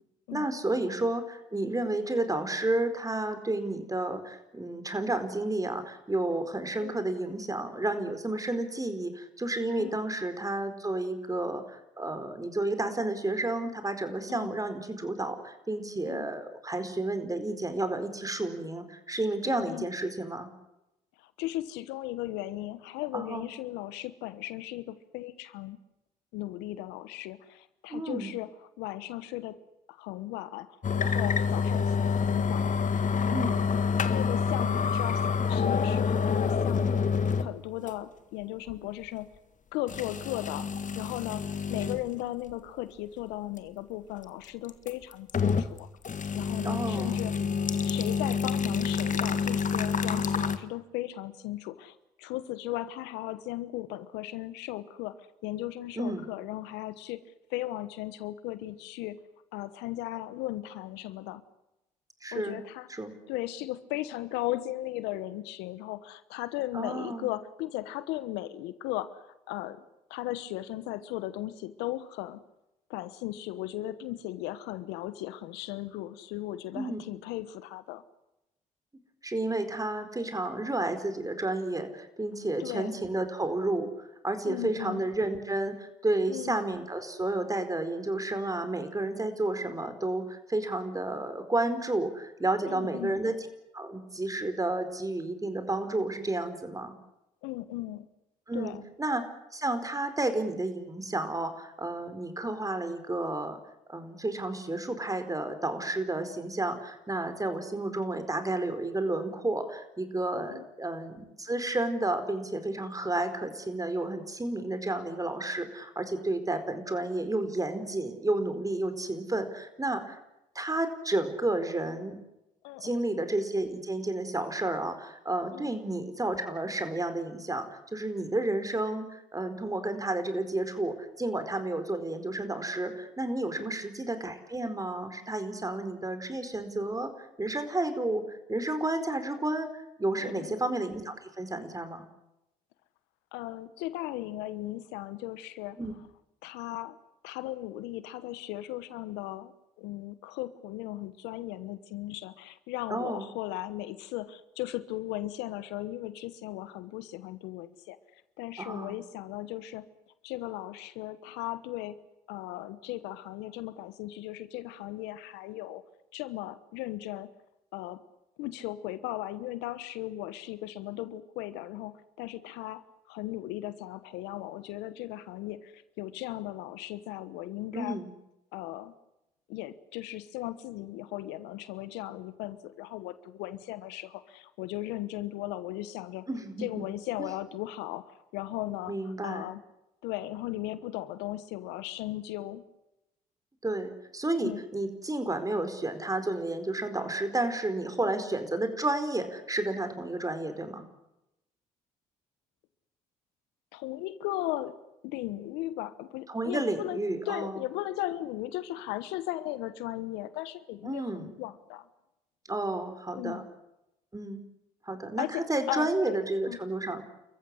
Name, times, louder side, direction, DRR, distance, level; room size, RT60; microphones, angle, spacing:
voice 1, 0.3-20.5 23.1-23.5 27.9-28.3 33.3-33.6 46.6-47.2 56.0-56.3 62.2-62.6 62.9-63.1 66.7-67.3 76.7-77.0 79.2-93.3 93.7-96.9 98.5-99.2 99.5-103.6 103.9-120.2 120.5-122.2 122.8-142.0 145.8-145.9 152.9-153.3 158.6-158.9 177.7-178.1 186.3-186.7 187.2-187.3 188.9-189.5 193.6-200.9 206.3-207.6 210.8-211.3 212.5-213.4 214.1-214.4 214.8-217.0, right 2 dB, 20° right, 9 dB, 4.6 m, -31 dB
voice 2, 19.4-19.9 21.2-25.8 26.3-28.5 28.8-29.6 29.9-32.8 33.2-33.5 34.1-35.2 35.5-37.1 37.4-39.3 39.7-40.7 40.9-45.9 46.3-47.3 47.8-55.1 55.4-57.2 57.5-59.2 59.5-61.4 62.3-62.9 63.3-69.8 70.1-72.4 72.9-78.0 82.6-83.0 84.4-85.0 86.3-86.6 92.7-93.2 97.4-98.1 98.5-98.8 110.3-110.7 122.6-123.0 125.5-125.7 133.6-133.7 140.2-140.5 143.3-145.8 146.4-147.0 147.2-158.0 158.4-159.9 160.2-162.0 162.3-165.8 166.1-167.3 167.7-168.0 168.4-178.0 178.5-178.9 179.5-186.3 186.6-189.6 190.0-192.6 194.4-194.6 198.0-198.2 203.7-204.8 205.0-207.0 207.2-211.9 213.1-213.4 215.2-216.2 216.5-216.6, left 16 dB, 80° left, 15 dB, 1.2 m, -37 dB
sound 1, 30.8-37.5 37.9-38.0 38.7-38.8 39.9-42.0 42.5-42.6 44.7-45.7 46.0-50.6, left 6 dB, 45° left, 1.8 m, -27 dB
30.0 x 15.0 x 9.9 m, 0.91 s
hypercardioid pair, 50°, 17 cm